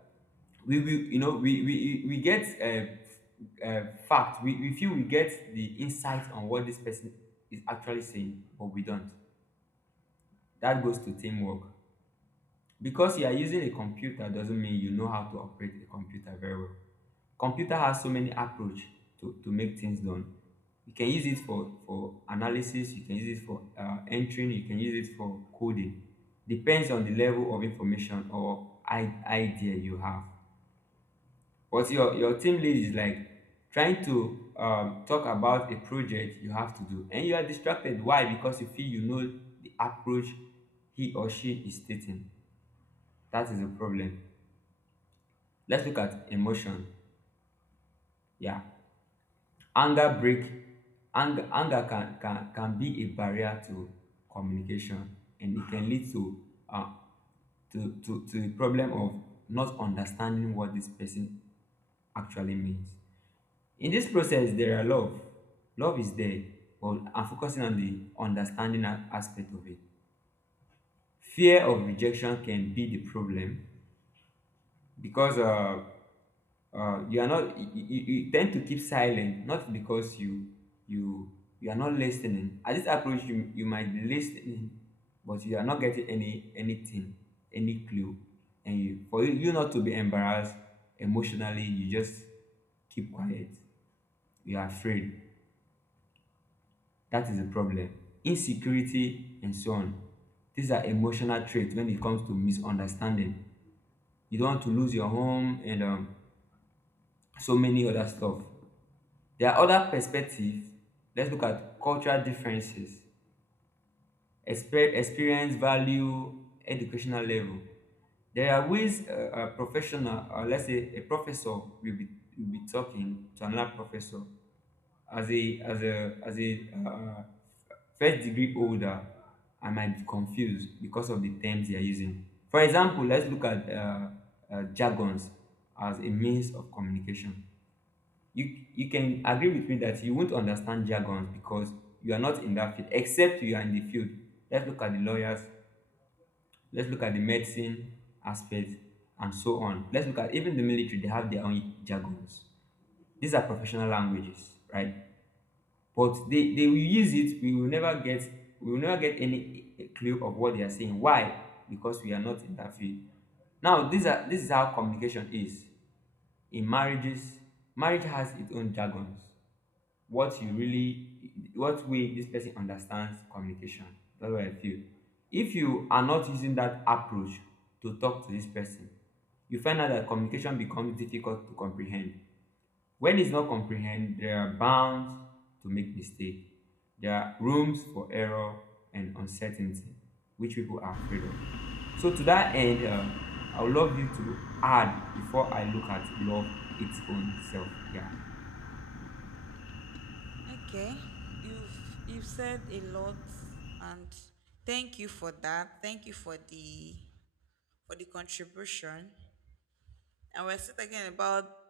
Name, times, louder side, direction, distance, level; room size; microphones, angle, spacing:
voice 1, 0.6-2.9 3.4-7.1 7.5-9.1 10.6-11.6 12.8-16.7 17.4-18.9 19.2-20.3 21.0-26.0 26.5-30.2 31.7-33.2 33.7-40.3 41.0-42.2 43.3-44.2 45.7-46.9 48.4-48.6 49.7-50.5 51.1-53.9 54.3-55.1 55.4-56.4 56.7-56.9 57.7-59.2 59.5-61.3 62.1-62.8 63.8-65.2 65.8-66.5 66.8-69.8 71.2-73.6 75.0-75.8 76.7-80.5 80.9-81.3 81.6-84.7 85.2-87.1 87.5-88.2 88.7-90.5 91.0-92.1 93.0-93.5 94.5-95.1 97.1-98.0 98.2-100.0 100.6-103.4 104.3-106.1 107.4-108.5 109.4-110.6 111.2-112.9 114.5-116.3 116.6-117.6 118.3-122.1 122.4-124.3 125.1-127.3 128.0-129.1 129.6-132.1 132.5-134.1 134.5-135.3 135.8-137.4 138.3-141.7 142.0-144.1 144.5-145.4 146.7-147.9 148.2-148.8 149.2-152.4 153.2-154.9 156.0-158.3 158.6-161.4 161.7-163.0 163.6-165.6 166.5-167.3 167.8-169.1 170.1-173.9 174.2-174.8 175.3-177.4 177.8-178.9 179.5-182.2 183.0-185.2 185.6-186.3 187.0-188.6 188.9-189.9 190.4-191.4 192.0-193.2 193.5-198.1, left 1 dB, 10° left, 0.5 m, -30 dB
sound 1, 190.9-203.8, left 4 dB, 80° left, 0.8 m, -41 dB
voice 2, 200.5-201.1 201.4-201.8 202.1-203.2 203.8-204.3 204.7-207.0 207.9-209.1 210.3-211.5, right 8 dB, 75° right, 0.4 m, -38 dB
13.0 x 7.6 x 8.3 m
head